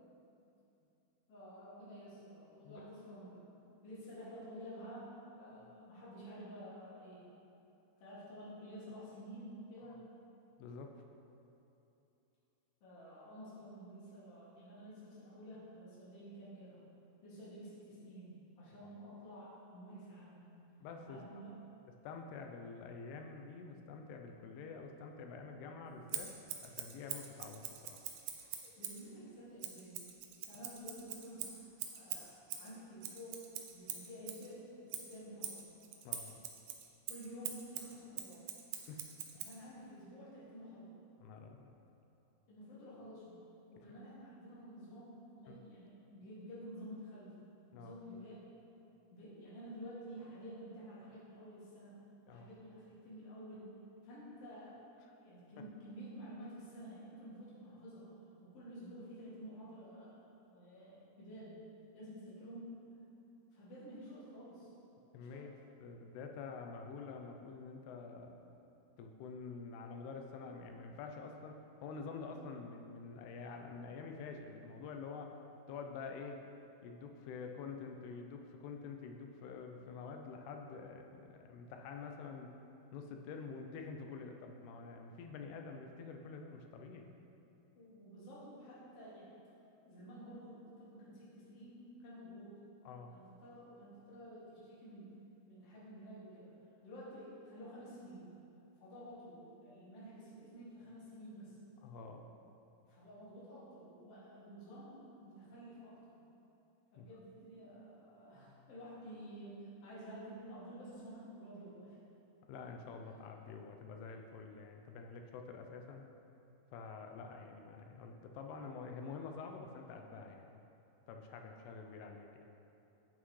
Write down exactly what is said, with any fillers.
اه ربنا ييسر بقى، الموضوع اصلا لسه رحله طويله معاه، فمحدش عارف بقى ايه. انت عارف طبعا الكليه سبع سنين وكده. بالظبط. فانا اصلا لسه بقى يعني انا لسه في سنه اولى، فلسه قدامي كام كده، لسه قدامي ست سنين عشان اطلع ممارس عام. بس است- عارف الم... استمتع بالأيام دي، واستمتع بالكلية، واستمتع بأيام الجامعة بالذات، عشان دي أيام ما بتتعوضش بصراحة. بذمتك تصدق يعني، يعني انا دلوقتي مثلا آه، عندي في الاسبوع بيكون في ايام كده ست ايام محاضرات، اه. كل يوم في خمس محاضرات. يعني انا عندي في الاسبوع ثلاثين محاضره، يا نهار أبيض. المفروض دول اخلصهم. وكمان احنا عندنا نظام م- يعني بجد نظام متخلف، نظام اه. الجبال. ب... يعني انا دلوقتي حاليا بمتحن على حاجات من اول السنه اه. وحاجات من اخر الترم الاول. فانت يعني كم... كميه معلومات في السنه انت المفروض تكون حافظها، وكل اسبوع فيه ثلاثين محاضره آه، جداد لازم تذاكرهم. فبجد مفيش وقت خالص، مفيش كمية وقت. داتا مهولة، المفروض إن أنت تكون على مدار السنة، يعني ما ينفعش أصلا. هو النظام ده أصلا من من أيام من أيامي فاشل، الموضوع اللي هو تقعد بقى إيه، يدوك في كونتنت، يدوك في كونتنت، يدوك في في مواد لحد آه، امتحان مثلا نص الترم وامتحن في كل ده. طب ما ما فيش بني آدم يفتكر كل ده، مش طبيعي. وبالظبط، وحتى يعني زمان برضو الترم كان ست سنين وكان مضغوط، اه. وكانت الطلبة وكانت الطلبة بتشتكي من من حجم المناهج وكده. دلوقتي خلوه خمس سنين، فضغطوا المنهج الست سنين في خمس سنين بس، اه. فبقى مضغوط أكتر وبقى النظام متخلف أكتر. فبجد الدنيا الواحد بي... عايز يعدي الترم على طول، بس وانا راضي والله. لا ان شاء الله تعدي وهتبقى زي الفل، يعني انت باين عليك شاطر اساسا. فلا يعني ما انت طبعا المه- هي مهمة صعبة، بس انت قدها يعني. فمش حاجة مش حاجة كبيرة عليك يعني.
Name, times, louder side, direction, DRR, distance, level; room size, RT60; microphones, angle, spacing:
voice 1, 1.3-3.5 3.8-7.2 8.0-10.0 12.8-16.8 17.2-20.5 21.0-21.6 28.3-30.0 30.5-31.4 31.9-35.7 37.1-38.4 39.3-40.9 42.5-43.4 43.7-47.3 47.7-48.5 49.1-52.0 52.3-53.7 54.0-54.8 55.1-58.1 58.4-61.5 61.9-62.8 63.5-64.7 65.2-65.5 68.4-68.5 87.8-89.3 89.8-92.6 93.0-95.1 95.4-96.5 96.8-98.3 98.8-101.6 102.9-106.1 106.9-112.0 113.0-113.1, equal, 45° left, -10 dB, 2.9 m, -51 dB
voice 2, 10.6-10.9 20.8-21.2 22.0-26.3 26.6-28.1 36.0-36.4 38.9-39.0 41.2-41.7 45.5-45.6 47.7-48.0 52.3-52.5 65.1-68.3 69.0-75.3 75.7-76.4 76.8-82.5 82.9-87.1 92.9-93.1 101.8-102.3 107.0-107.1 112.5-116.0 116.7-120.6 121.1-122.3, left 4 dB, 90° left, 3 dB, 2.7 m, -48 dB
Scissors, 26.1-29.0 29.6-34.5 34.9-39.6, right 9 dB, 80° right, 2.1 m, -44 dB
9.0 x 8.4 x 3.2 m, 2.9 s
omnidirectional pair, 4.6 m